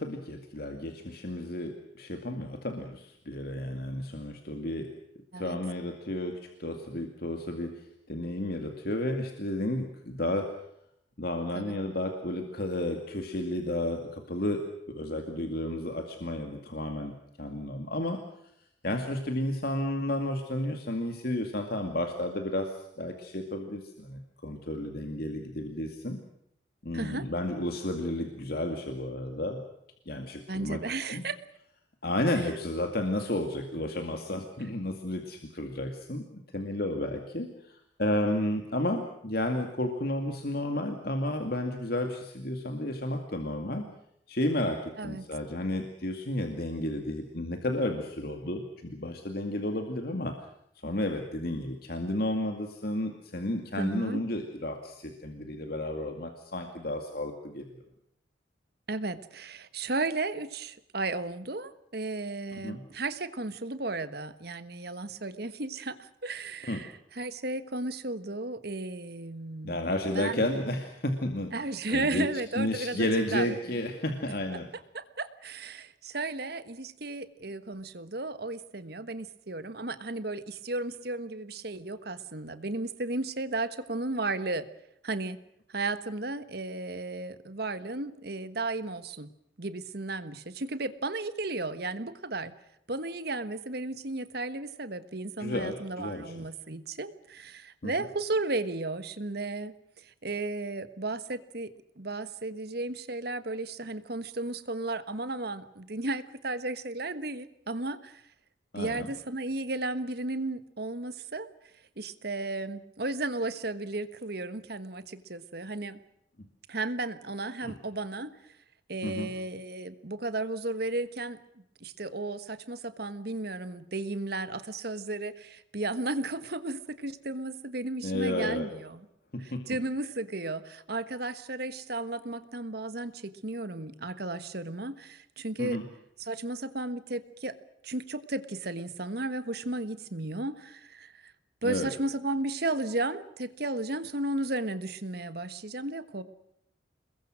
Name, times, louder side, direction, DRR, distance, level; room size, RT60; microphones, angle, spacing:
voice 1, 0.0-4.9 5.4-10.6 11.2-18.2 18.8-26.2 26.8-29.6 30.1-30.8 31.1-31.2 32.0-43.9 44.3-50.4 50.8-57.8 62.6-62.8 66.7-66.9 69.6-72.3 72.6-74.7 95.4-96.4 97.8-97.9 108.7-109.1 117.6-117.7 119.0-119.3 128.0-128.7 129.3-129.7 135.6-135.8 141.6-141.9, left 1 dB, 50° left, 5 dB, 2.3 m, -32 dB
voice 2, 26.9-27.3 30.5-31.4 45.0-45.3 53.8-54.2 58.9-69.8 70.1-70.5 71.5-73.6 74.9-84.7 85.0-85.4 85.7-89.3 89.6-92.5 92.9-108.2 108.8-111.5 112.0-116.0 116.7-118.3 118.9-129.0 129.4-135.8 136.3-137.5 137.8-141.3 141.6-146.2, right 2 dB, 55° right, 13 dB, 1.4 m, -34 dB
27.5 x 22.0 x 6.3 m, 0.76 s
head